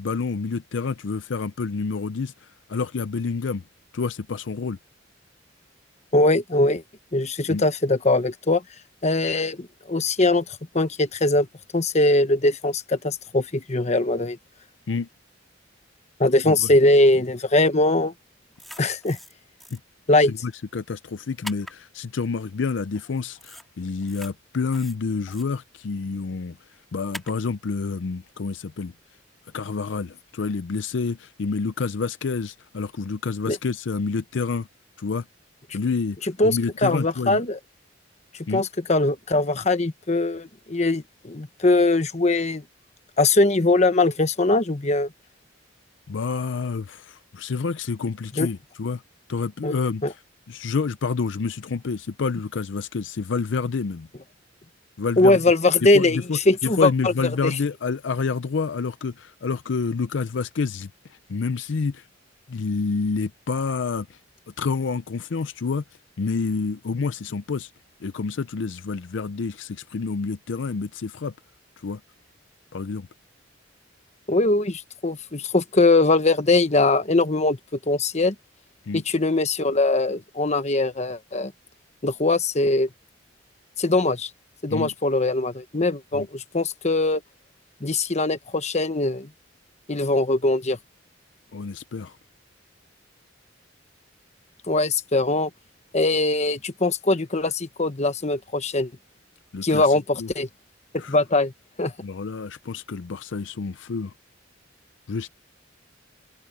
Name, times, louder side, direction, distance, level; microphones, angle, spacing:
voice 1, 0.0-3.6 3.9-4.8 7.5-7.6 14.9-15.1 16.4-16.7 19.7-19.8 20.2-26.6 26.9-28.9 29.5-34.7 35.0-35.3 35.7-37.4 38.5-38.6 46.1-49.0 49.3-50.2 50.5-54.1 55.0-55.4 55.8-62.1 62.5-64.2 64.6-65.8 66.2-67.7 68.0-71.3 71.8-72.0 72.7-73.1 78.9-79.0 84.7-84.9 86.1-86.3 91.5-92.2 99.5-100.3 101.0-101.2 102.0-104.1 105.1-105.3, left 4 dB, 70° left, 0.5 m, -28 dB
voice 2, 6.1-6.8 7.1-8.6 9.0-10.4 10.7-11.5 11.7-14.4 16.2-18.1 18.8-19.2 20.1-20.3 33.5-33.6 36.4-37.6 38.5-42.6 43.2-45.1 48.4-48.5 49.6-50.1 55.2-56.2 56.5-57.1 57.4-57.5 74.3-77.6 77.9-78.3 78.9-81.5 82.0-82.9 83.8-84.3 84.6-87.2 87.8-89.3 89.9-90.8 94.7-95.5 95.9-98.9 99.6-100.5 100.9-101.5 101.8-101.9, left 2 dB, 35° left, 1.1 m, -21 dB
sound 1, 18.6-19.3 19.6-19.8 21.4-21.7 23.4-23.7 24.0-24.3 24.7-25.4 27.1-27.3, equal, ahead, 3.3 m, -40 dB
head